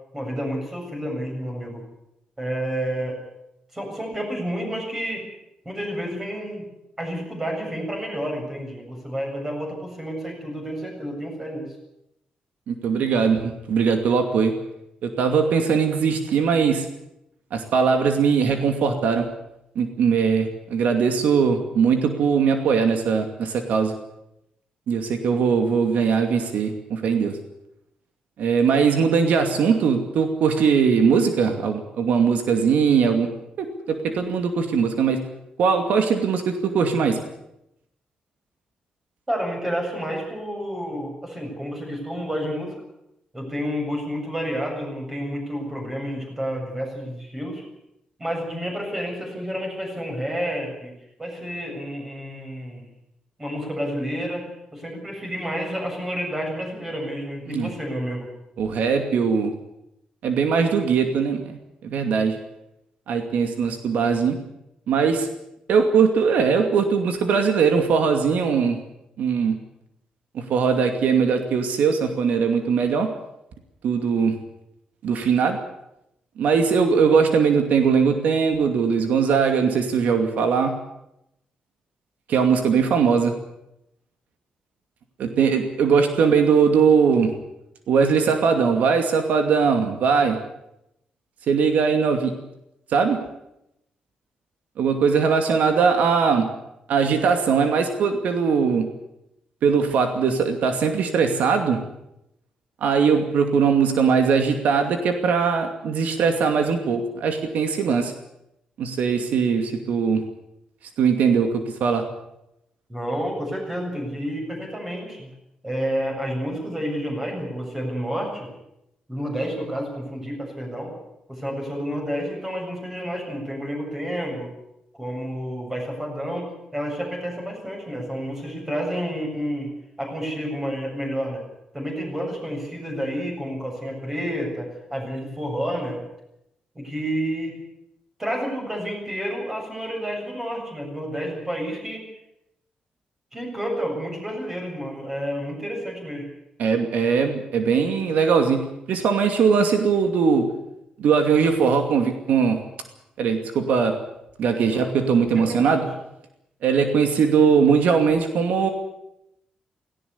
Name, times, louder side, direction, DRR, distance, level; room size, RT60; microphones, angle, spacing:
voice 1, 0.1-1.8 2.4-3.2 3.7-5.2 5.6-6.7 7.0-11.7 39.3-42.7 43.3-47.6 48.2-50.9 51.2-52.9 53.4-54.4 54.7-58.3 112.9-115.3 115.6-118.5 119.1-120.9 121.3-124.5 125.0-129.7 130.0-131.4 131.7-136.0 136.7-137.6 138.2-142.0 143.3-146.3 154.6-155.9, equal, 15° right, 1 dB, 7.5 m, -30 dB
voice 2, 12.7-14.5 15.0-16.9 17.5-19.3 19.8-23.9 24.9-27.4 28.4-33.3 33.6-35.2 35.6-37.2 57.5-57.7 58.6-59.5 60.2-62.4 63.1-64.4 64.9-65.3 65.7-68.8 69.2-69.6 70.3-73.1 73.8-74.3 75.0-75.6 76.4-80.7 82.3-83.3 85.2-87.3 87.9-90.4 91.5-92.3 92.9-93.2 94.8-96.5 96.9-98.9 99.6-101.8 102.8-108.1 108.8-110.2 111.0-112.0 146.6-150.5 151.0-152.6 153.2-153.9 154.4-155.9 156.6-158.7, right 6 dB, 80° right, 6 dB, 2.5 m, -20 dB
18.0 x 17.5 x 9.8 m, 0.83 s
wide cardioid pair, 160°, 3 cm